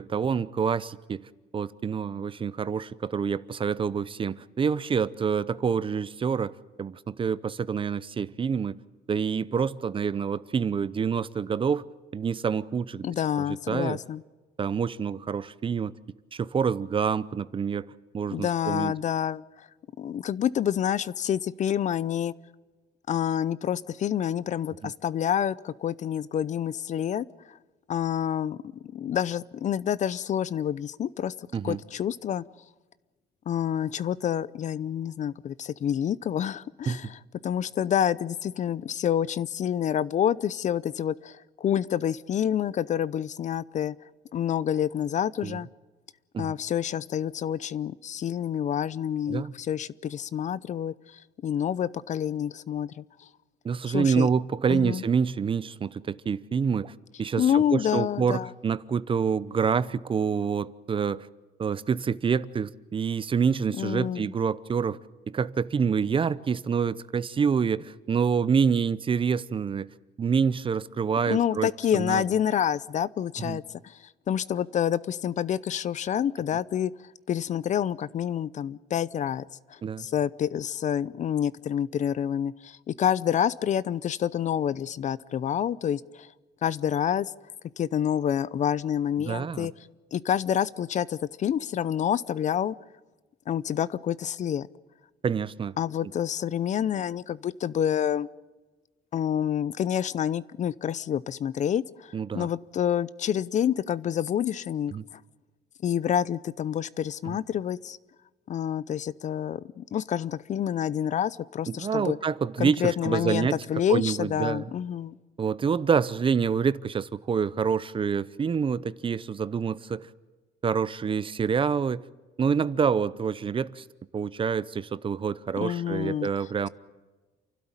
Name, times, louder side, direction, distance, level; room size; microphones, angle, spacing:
voice 1, 0.0-8.8 9.1-11.8 12.1-13.1 13.4-14.0 14.6-16.0 16.3-18.9 24.8-24.9 31.5-31.8 36.9-37.0 45.4-45.6 46.3-46.5 49.3-49.5 53.6-56.9 57.2-61.3 61.6-65.0 65.3-69.9 70.2-72.2 73.4-73.6 79.8-80.1 89.2-89.7 95.2-95.8 96.0-96.1 102.1-102.5 104.9-105.0 107.3-107.4 111.7-113.6 113.9-114.7 115.4-120.1 120.6-122.0 122.4-123.8 124.1-126.7, right 6 dB, 30° right, 0.7 m, -27 dB
voice 2, 13.0-14.2 18.3-19.7 20.0-22.3 23.1-27.6 27.9-28.6 28.9-31.3 31.6-32.4 33.5-37.2 37.4-44.0 44.3-45.7 46.4-53.0 53.9-54.3 54.7-55.0 57.4-58.5 63.8-64.3 71.3-74.0 74.3-76.9 77.3-79.4 79.7-86.3 86.6-87.3 87.8-89.7 90.1-92.7 93.5-94.7 95.8-98.3 99.1-104.9 105.8-108.0 108.5-112.2 112.6-115.2 125.6-126.3, left 9 dB, 45° left, 0.6 m, -28 dB
29.0 x 12.0 x 8.9 m
cardioid pair, 110°, 17 cm